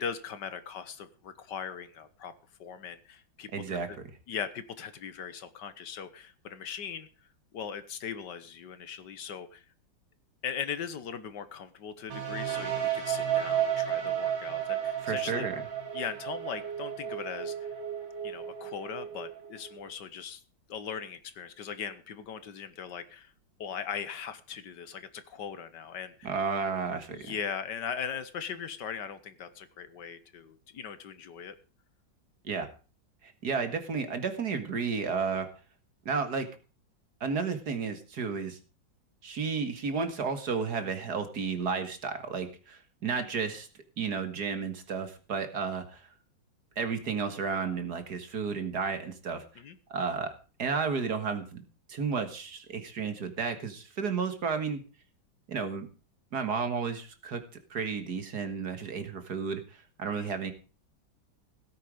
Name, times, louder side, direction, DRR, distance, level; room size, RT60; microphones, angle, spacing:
voice 1, 0.0-2.3 2.6-4.0 4.3-7.1 7.5-9.6 10.4-15.5 15.9-17.7 18.2-20.4 20.7-23.3 23.6-26.3 27.1-31.5 43.1-43.3 49.6-49.8 60.1-60.3, left 7 dB, 65° left, 13 dB, 1.7 m, -39 dB
voice 2, 3.5-3.9 15.0-15.6 26.2-27.3 32.4-32.7 33.2-35.5 36.1-36.5 37.2-38.6 39.2-43.7 44.0-46.1 46.8-49.4 49.9-50.3 50.6-51.6 51.9-54.8 55.5-55.9 56.3-57.4 57.7-60.5, right 5 dB, 55° right, 9 dB, 2.1 m, -32 dB
sound 1, 12.1-19.8, right 10 dB, 80° right, 3.0 m, -33 dB
17.0 x 9.2 x 5.0 m, 0.36 s
omnidirectional pair, 2.1 m